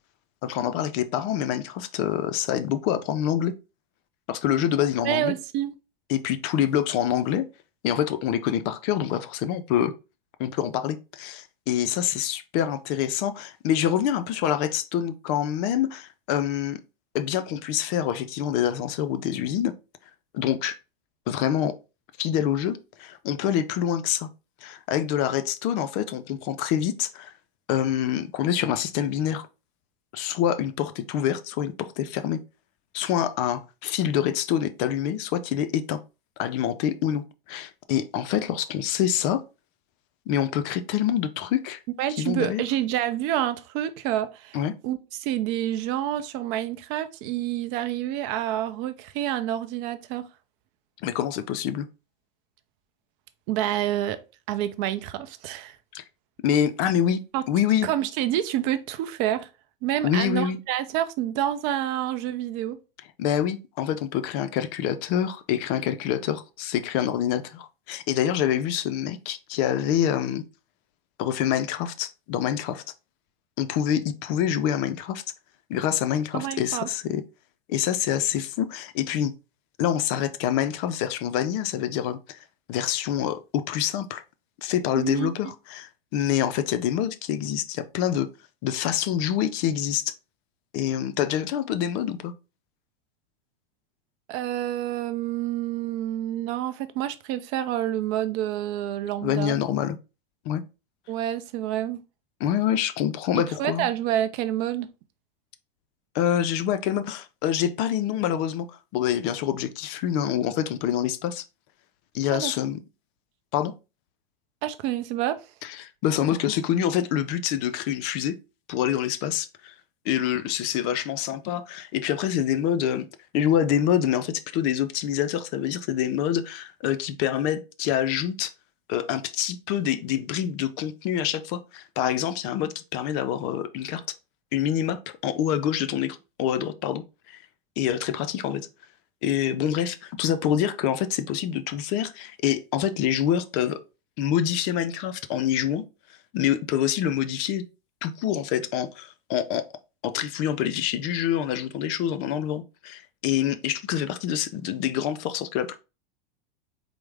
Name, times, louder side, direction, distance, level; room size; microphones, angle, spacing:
voice 1, 0.4-3.5 4.3-5.3 6.1-7.4 7.8-9.9 10.4-16.8 17.1-19.7 20.3-20.8 21.3-21.8 22.2-24.3 24.6-27.3 27.7-29.5 30.1-32.4 32.9-36.0 36.4-39.4 40.3-41.8 42.2-42.6 44.5-44.7 51.0-51.9 55.9-56.0 56.4-57.2 57.5-57.9 60.0-60.6 63.2-70.5 71.2-72.8 73.6-75.2 75.7-77.2 77.7-79.3 79.8-82.4 82.7-84.2 84.6-88.3 88.6-90.1 90.7-92.3 99.2-100.0 100.5-100.6 102.4-103.9 106.1-111.5 112.1-112.8 113.5-113.7 115.6-118.4 118.7-119.7 120.1-123.1 123.3-128.5 128.9-134.0 134.5-137.4 137.8-138.7 139.2-143.8 144.2-145.8 146.3-147.6 148.0-149.7 150.0-155.8, left 10 dB, 45° left, 0.4 m, -26 dB
voice 2, 5.0-5.7 42.0-44.6 44.8-50.3 53.5-54.2 54.5-55.8 57.3-57.4 57.8-59.5 59.8-62.8 76.3-76.9 84.9-85.3 94.3-99.6 101.1-102.0 103.3-104.9 112.3-112.5 114.6-115.4, right 12 dB, 45° right, 0.5 m, -28 dB
4.5 x 2.1 x 3.3 m
hypercardioid pair, 105°, 29 cm